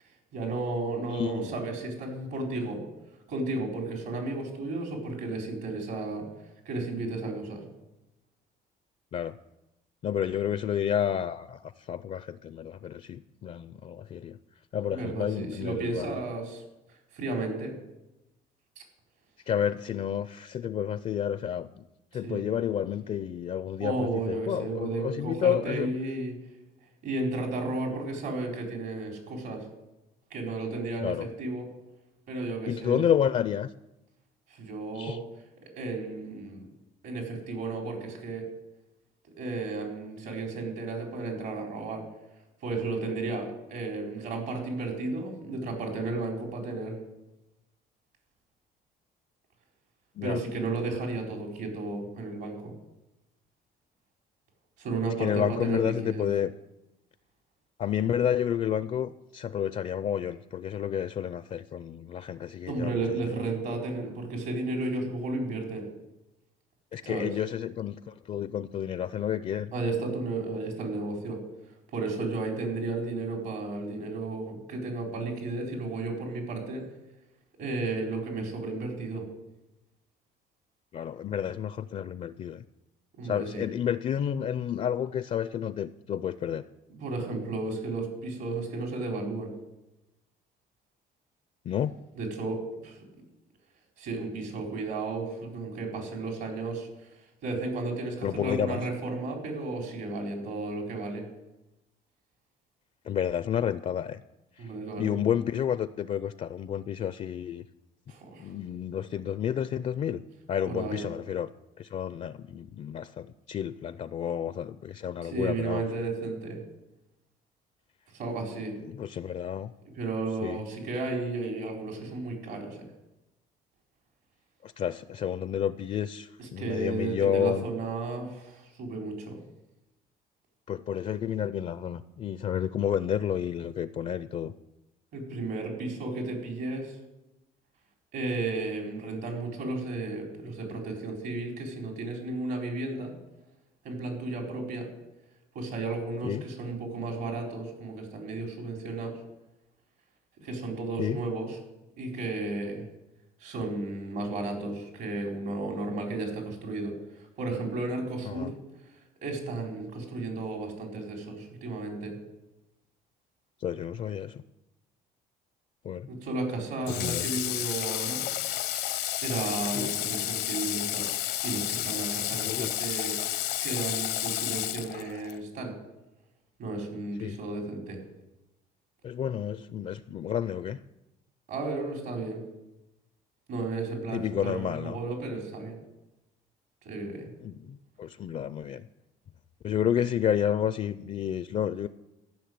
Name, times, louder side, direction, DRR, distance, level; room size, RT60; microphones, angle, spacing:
voice 1, 0.3-2.8 3.3-6.2 6.6-7.6 14.9-16.6 17.1-17.8 18.8-18.9 22.1-22.4 23.8-26.3 27.0-29.7 30.3-31.7 32.3-33.0 34.5-35.2 35.6-36.7 37.0-38.5 39.4-42.0 42.6-47.0 50.2-52.7 54.8-56.2 62.7-65.8 67.0-67.3 69.7-71.4 71.9-76.8 77.6-79.3 83.2-83.7 86.9-89.5 92.1-93.0 94.0-97.1 97.4-101.2 104.6-105.2 108.1-108.4 110.6-111.0 115.2-116.6 118.1-118.8 120.0-122.8 126.4-129.4 135.1-137.0 138.1-143.2 143.8-144.9 145.5-149.1 150.4-151.6 152.0-152.9 153.4-158.5 159.2-162.1 166.1-168.3 169.2-171.1 171.4-175.7 176.6-178.0 181.5-182.4 183.5-185.8 186.8-187.3, right 3 dB, 75° right, 1 dB, 4.3 m, -33 dB
voice 2, 1.1-1.5 9.1-9.3 10.0-11.6 11.9-14.4 14.7-16.1 19.5-21.7 22.1-26.0 31.0-31.3 32.7-33.7 35.0-35.2 50.2-50.4 55.2-56.5 57.8-62.9 66.9-69.7 80.9-82.6 83.2-86.6 91.7-91.9 98.2-98.8 103.1-104.2 105.0-107.6 108.4-110.2 110.5-111.5 111.8-115.8 118.9-119.7 120.4-120.6 124.6-127.7 130.7-134.5 146.2-146.4 151.0-151.2 158.3-158.5 163.6-164.3 165.9-166.1 166.9-167.2 169.7-169.9 172.5-172.7 177.2-177.4 179.0-180.8 184.1-185.0 187.4-188.8 189.6-191.9, left 9 dB, 45° left, 14 dB, 0.4 m, -30 dB
Water / Water tap faucet, 166.9-175.4, left 13 dB, 75° left, 0.8 m, -31 dB
13.5 x 6.2 x 9.4 m, 0.95 s
cardioid pair, 110°, 17 cm